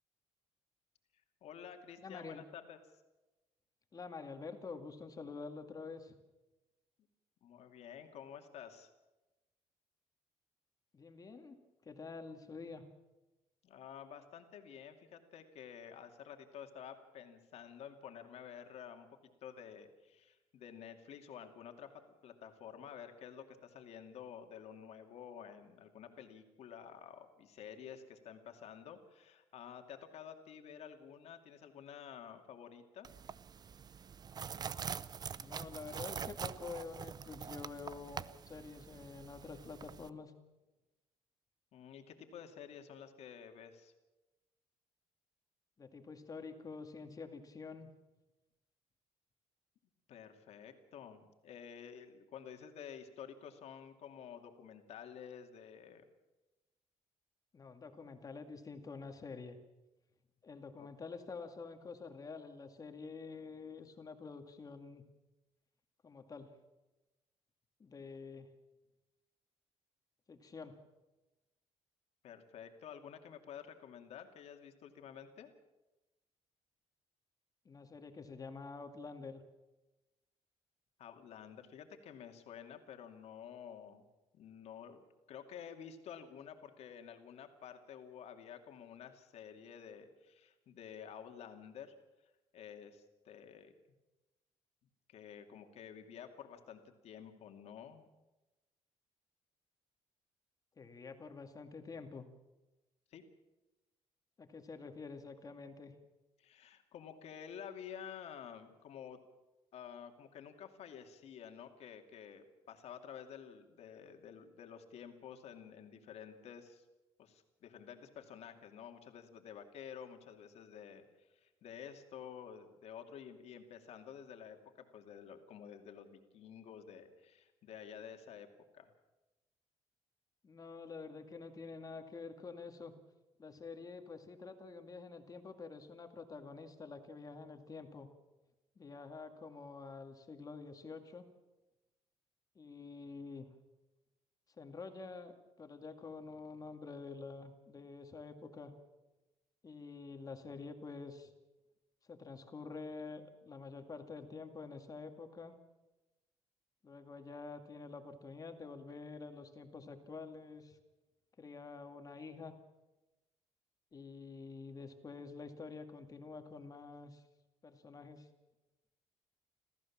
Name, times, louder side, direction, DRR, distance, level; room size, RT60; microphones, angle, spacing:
voice 1, 1.4-2.8 7.4-8.9 13.6-19.1 19.4-21.9 22.2-33.1 41.7-43.9 50.1-56.1 60.8-60.9 72.2-75.5 81.0-84.1 84.3-85.0 85.3-92.0 92.5-93.7 95.1-98.1 103.1-103.2 106.4-109.2 109.7-116.8 117.2-128.5 128.7-128.9, left 8 dB, 65° left, 5 dB, 2.5 m, -51 dB
voice 2, 2.0-2.4 3.9-6.1 10.9-11.6 11.8-12.8 35.4-40.3 45.8-47.9 57.5-59.6 60.4-65.0 66.0-66.5 67.8-68.5 70.3-70.7 77.6-79.4 100.8-102.3 104.4-105.9 130.4-132.9 133.4-138.1 138.8-141.3 142.6-143.5 144.6-148.7 149.6-151.3 152.1-155.6 156.8-160.8 161.4-162.5 163.9-167.2 167.6-168.3, left 4 dB, 30° left, 6 dB, 2.2 m, -48 dB
sound 1, 33.0-40.1, right 7 dB, 35° right, 0.6 m, -45 dB
27.0 x 15.0 x 7.4 m, 1.1 s
cardioid pair, 120°, 11 cm